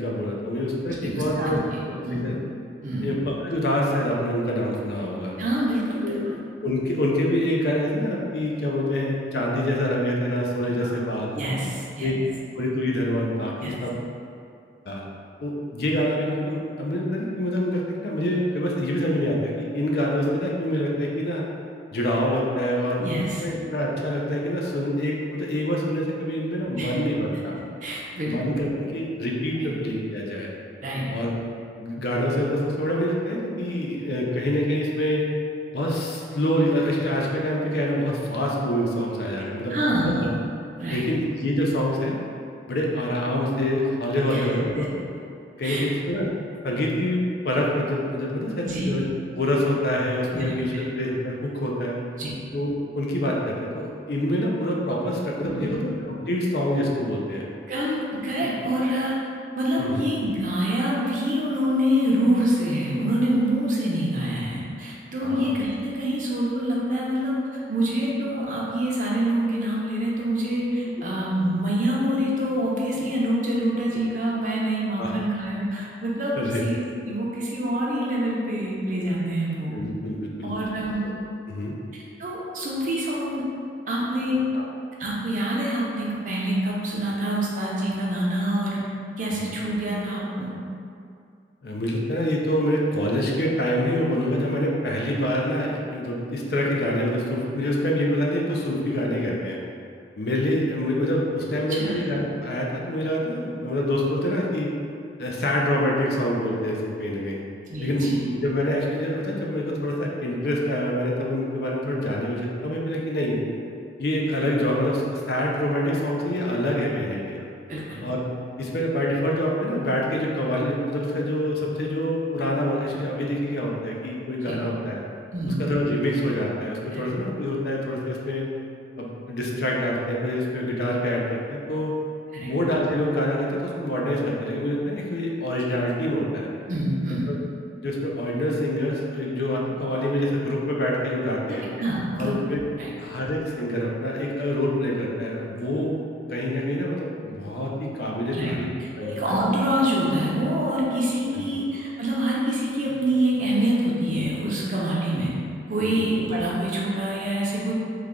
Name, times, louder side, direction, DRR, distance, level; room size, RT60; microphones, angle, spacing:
voice 1, 0.0-1.6 1.9-2.4 3.0-5.4 6.0-6.2 6.6-11.4 12.0-12.2 12.6-13.9 14.9-15.1 15.4-21.4 21.9-23.0 23.4-27.6 28.3-30.5 31.1-31.4 31.7-35.2 35.7-40.3 40.9-42.2 42.7-44.9 45.6-46.3 46.6-47.2 47.4-49.1 49.4-52.0 52.5-57.5 58.4-58.5 59.8-60.1 65.2-65.6 75.0-75.1 76.4-76.6 79.7-80.5 81.5-81.7 84.5-84.6 89.3-89.4 91.6-99.6 100.2-104.7 105.2-107.4 107.8-113.4 114.0-117.4 118.0-118.3 118.6-125.0 125.5-128.5 129.0-131.9 132.4-136.5 137.3-137.4 137.8-141.7 142.2-142.6 143.0-146.0 146.3-148.7 149.0-149.4 151.3-151.4 155.8-156.0, left 1 dB, 60° left, -2 dB, 0.5 m, -26 dB
voice 2, 0.9-2.2 2.8-3.1 5.4-6.4 10.8-10.9 11.3-12.1 13.6-13.7 23.0-23.4 26.7-27.0 27.8-28.6 29.6-29.7 30.8-31.1 39.7-40.3 40.8-41.0 44.3-44.5 44.8-44.9 45.6-45.9 48.6-48.9 50.3-50.5 50.7-50.8 52.2-52.3 55.6-55.8 57.7-59.2 59.6-79.7 80.4-81.1 82.2-83.5 83.9-84.4 85.0-88.8 89.2-90.5 101.8-102.0 107.7-108.2 117.7-118.0 124.4-124.6 125.3-125.6 126.9-127.1 132.3-132.5 136.7-137.3 141.5-142.3 142.8-142.9 148.3-148.6 149.0-155.3 155.7-157.7, right 1 dB, 45° right, -4 dB, 0.6 m, -26 dB
3.2 x 2.2 x 3.6 m, 2.4 s
head